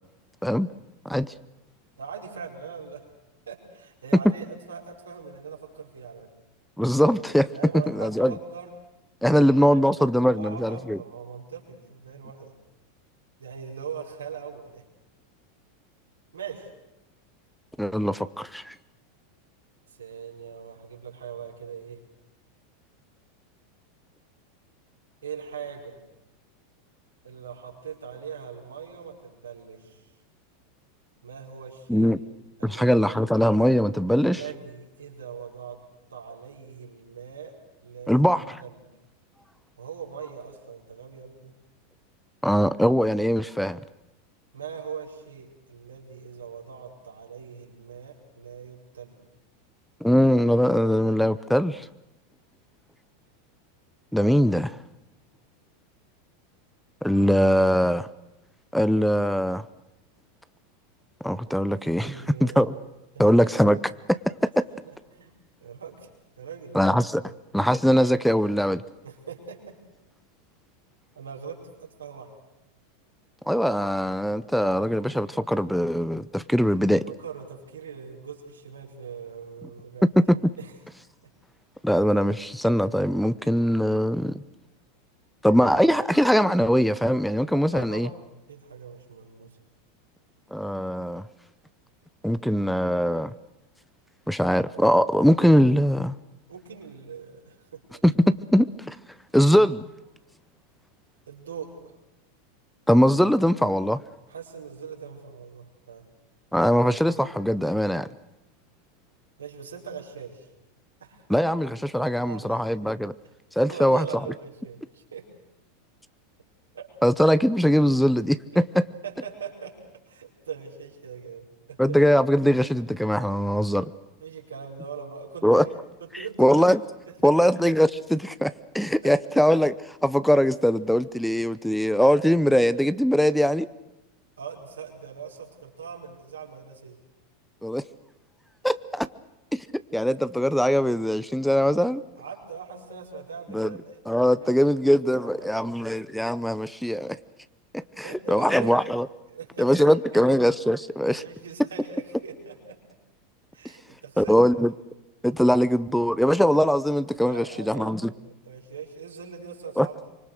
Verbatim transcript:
فاهم؟ عادي. عادي فعلا. هي عادي، اتفهم اتفهم ان انا افكر فيها يعني. بالظبط يعني. عايز أقول لك، افكر. احنا اللي بنقعد نعصر دماغنا مش عارف اه، ليه. ما هو منطقي، زي الواحد يعني اللي هو خيال اول. ماشي. يلا افكر. ثانية هجيب لك حاجة بقى كده ايه. ايه الحاجة اللي لو حطيت عليها المية ما تتبلش؟ ما هو مم. الشيء الحاجة اللي حطيت عليها مية ما تتبلش. الذي إذا وضعت عليه الماء لا البحر. يتبل؟ وهو مية أصلا، تمام يا ابني. آه هو يعني ايه؟ مش فاهم. ما هو الشيء الذي إذا وضعت عليه الماء لا يتبل؟ امم لا لا لا يقتل. ده مين ده؟ ال ال انا كنت اقول لك ايه؟ كنت اقول لك سمك. يا راجل يا راجل. انا حاسس انا حاسس ان انا ذكي قوي اللعبه دي. أنا غلطت في أتفه واحد. ايوه. انت راجل يا باشا بتفكر بتفكير بدائي. بفكر تفكيري الجزء الشمال في اللعبة. لا انا مش، استنى طيب ممكن آه، طب ما اي ح- اكيد حاجه معنويه فاهم يعني، ممكن مثلا ايه. اه أكيد حاجة مش ملموسة. آه ممكن آه مش عارف آه ممكن ال... ممكن ال- الظل. الضوء. طب ما الظل تنفع والله. حاسس إن الزر تنفع والله. انا ما فشلي صح بجد امانه يعني. ماشي بس أنت غشاش. لا يا عم الغشاش ولا حاجه يا عم، بصراحه عيب بقى كده. سالت فيها واحد صاحبي. اه غشاش. بس انا اكيد مش هجيب الظل دي. أنت غشاش كده كده. انت جاي على فكره دي غشيت انت كمان، احنا هنهزر. ماشي الكلام ده ولا بقى. كنت كنت جبت والله الظل. والله تلاقيك غشيت انت كمان. يعني انت هقول لك افكرك، استنى انت قلت لي ايه؟ قلت لي ايه؟ اه قلت لي المرايه، انت جبت المرايه دي يعني. اه دي سا- ده انا اصلا افتكرتها من الاذاعه المدرسيه. والله. يعني انت افتكرت حاجه من عشرين سنه مثلا. قعدت اه حاسس ان انا سمعتها قبل كده. ب- اه انت جامد جدا يا عم. يا عم همشيها. واحده بواحده بقى. يا باشا ما انت كمان غشاش يا باشا. ازيك. انت هو فاهم. اللي- انت اللي عليك الدور يا باشا، والله العظيم انت كمان غشيت، احنا هنزيد. انت غشاش. ايه الذله دي اصلا يا صاحبي؟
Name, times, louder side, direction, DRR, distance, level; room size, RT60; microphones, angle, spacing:
voice 1, 2.0-3.1 3.5-6.3 7.5-8.7 9.3-12.5 13.4-14.8 16.3-16.7 19.9-22.0 25.2-26.0 27.2-30.0 31.2-32.1 32.6-32.9 34.2-35.8 36.1-37.5 37.8-38.3 38.6-38.9 39.8-41.5 44.5-49.2 62.0-63.4 64.8-65.3 65.6-66.1 66.4-67.3 69.0-69.8 71.1-72.3 77.1-80.1 80.6-80.7 87.7-89.6 96.5-98.0 101.3-102.0 104.3-106.1 109.4-110.5 111.0-111.3 112.2-112.7 113.7-115.2 116.7-116.9 119.0-119.8 120.1-122.0 124.2-125.6 126.0-126.7 127.1-127.6 129.0-129.2 134.4-137.0 142.2-144.0 144.4-145.9 148.0-148.9 149.3-150.4 151.0-152.8 153.5-154.4 157.2-160.1, right 6 dB, 85° right, 0 dB, 4.9 m, -41 dB
voice 2, 6.8-7.5 7.9-8.3 9.2-11.0 17.8-18.7 31.9-32.2 32.6-34.4 38.1-38.6 42.4-43.8 50.0-51.9 54.1-54.8 57.0-58.1 58.7-59.6 61.2-62.1 62.4-62.8 63.2-64.2 64.6-64.7 66.7-67.2 67.5-68.8 73.5-77.0 80.2-80.4 81.8-84.4 85.4-88.1 90.5-91.2 92.2-93.3 94.3-96.1 98.0-98.1 98.5-99.0 99.3-99.8 102.9-104.0 106.5-108.1 111.3-113.1 113.6-114.1 117.0-118.9 121.8-123.9 125.4-125.6 126.1-126.8 127.2-133.7 137.6-137.8 138.6-139.1 139.5-139.6 139.9-142.0 143.5-143.8 144.1-147.2 147.7-149.1 149.6-151.2 154.2-154.7 155.2-158.1 159.8-159.9, equal, ahead, 16 dB, 0.8 m, -21 dB
25.0 x 24.5 x 6.6 m, 0.96 s
hypercardioid pair, 95°, 0 cm